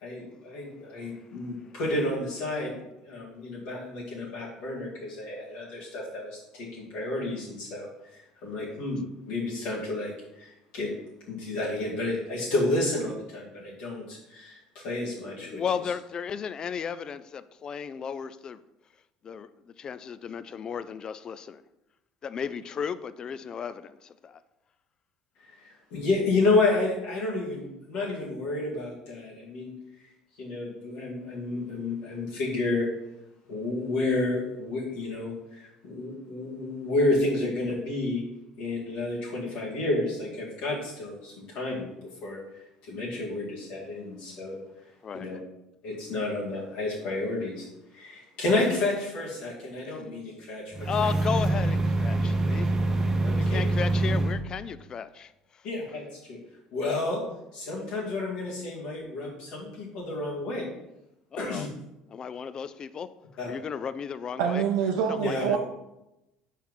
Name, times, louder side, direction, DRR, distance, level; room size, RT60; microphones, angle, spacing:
voice 1, 0.0-2.8 3.0-7.9 8.4-10.9 11.3-15.6 25.4-29.7 30.4-32.9 33.5-38.2 38.6-41.9 42.2-42.4 42.8-44.6 45.1-45.4 45.8-47.7 47.9-51.1 53.2-53.7 55.6-56.4 56.7-57.2 57.5-60.7 61.4-61.7 63.4-63.6 65.1-65.4, left 2 dB, 75° left, -7 dB, 2.2 m, -30 dB
voice 2, 15.4-18.6 19.2-19.5 19.8-21.6 22.2-24.4 45.0-45.3 50.8-52.7 53.5-55.3 61.3-61.7 62.1-63.1 63.4-64.6 65.1-65.6, left 7 dB, 40° left, 14 dB, 0.3 m, -34 dB
sound 1, 50.7-54.4, right 2 dB, 25° right, 0.9 m, -25 dB
voice 3, 64.4-65.6, right 8 dB, 85° right, 1 dB, 0.6 m, -26 dB
4.5 x 4.5 x 5.4 m, 0.93 s
supercardioid pair, 90°, 2 cm